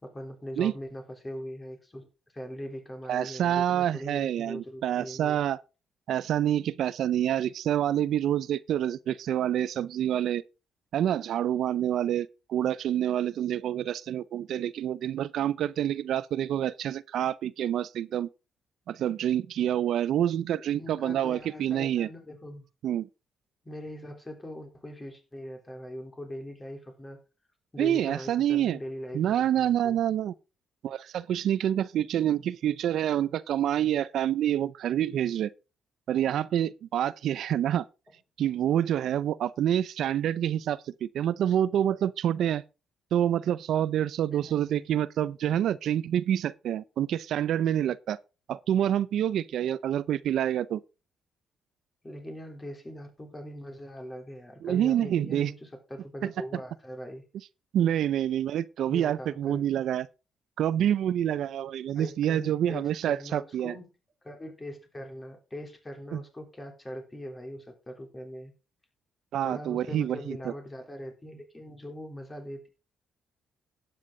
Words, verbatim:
अपन अपने नहीं, जॉब में इतना फंसे हुए हैं, एक तो सैलरी भी कम आ रही है, पैसा ऊपर से है इंश्योरेंस की यार, रोज रोज की पैसा। यही है। ऐसा नहीं है कि पैसा नहीं है यार, रिक्शे वाले भी रोज देखते हो, रिस- रिक्शे वाले, सब्जी वाले, है ना, झाड़ू मारने वाले, कूड़ा चुनने वाले, तुम देखोगे रास्ते में घूमते हैं, लेकिन वो दिन भर काम करते हैं, लेकिन रात को देखोगे अच्छे से खा पी के मस्त एकदम, मतलब ड्रिंक किया हुआ है, रोज उनका ड्रिंक का उनका बंधा हुआ है कि ऐसा पीना ही रहता है। है ना, देखो हम्म। मेरे हिसाब से तो उनका कोई फ्यूचर नहीं रहता है भाई, उनको डेली लाइफ अपना नहीं डेली ऐसा कमाई से नहीं है, चलना डेली लाइफ ना जीना ना है ना उनको। ना ना, वो ऐसा कुछ नहीं कि उनका फ्यूचर नहीं, उनकी फ्यूचर है, उनका कमाई है, फैमिली है, वो घर भी भेज रहे। पर यहाँ पे बात ये है ना कि वो जो है वो अपने स्टैंडर्ड के हिसाब से पीते हैं, मतलब वो तो मतलब छोटे हैं, तो मतलब सौ डेढ़ सौ दो सौ रुपए की मतलब जो है ना ड्रिंक भी पी सकते हैं, उनके स्टैंडर्ड में नहीं लगता। अब तुम और हम पियोगे क्या, या अगर कोई पिलाएगा तो? लेकिन यार देसी दारू का भी मजा अलग है यार, कभी नहीं आपने नहीं पिया दे है वो जो सत्तर रुपए का सौवा आता है भाई? नहीं नहीं नहीं, मैंने कभी आज एक तक मुंह नहीं लगाया, कभी मुंह नहीं लगाया भाई, मैंने भाई पिया है कभी जो भी टेस्ट हमेशा करना अच्छा पिया उसको, है। कभी टेस्ट करना, टेस्ट करना उसको, क्या चढ़ती है भाई वो सत्तर रुपए में। हाँ थोड़ा तो उसमें वही मतलब वही तो। मिलावट ज्यादा रहती है, लेकिन जो वो मजा देती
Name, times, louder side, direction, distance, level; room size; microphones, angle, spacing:
voice 1, 0.0-2.1 2.3-5.4 20.8-22.7 23.6-27.2 27.7-30.0 44.3-44.8 52.0-57.2 58.9-59.7 61.9-63.8 64.2-68.5 69.4-72.7, equal, 20° left, 3.5 m, -41 dB
voice 2, 3.1-5.6 6.1-10.4 10.9-18.3 18.9-22.1 22.8-23.1 27.8-28.8 29.1-30.3 30.8-35.5 36.1-37.8 38.4-42.6 43.1-48.2 48.5-50.8 54.6-55.5 56.2-56.3 57.7-60.1 60.6-63.7 66.1-66.2 69.3-70.5, right 10 dB, 70° right, 0.5 m, -27 dB
12.0 x 9.3 x 3.8 m
cardioid pair, 90°, 0 cm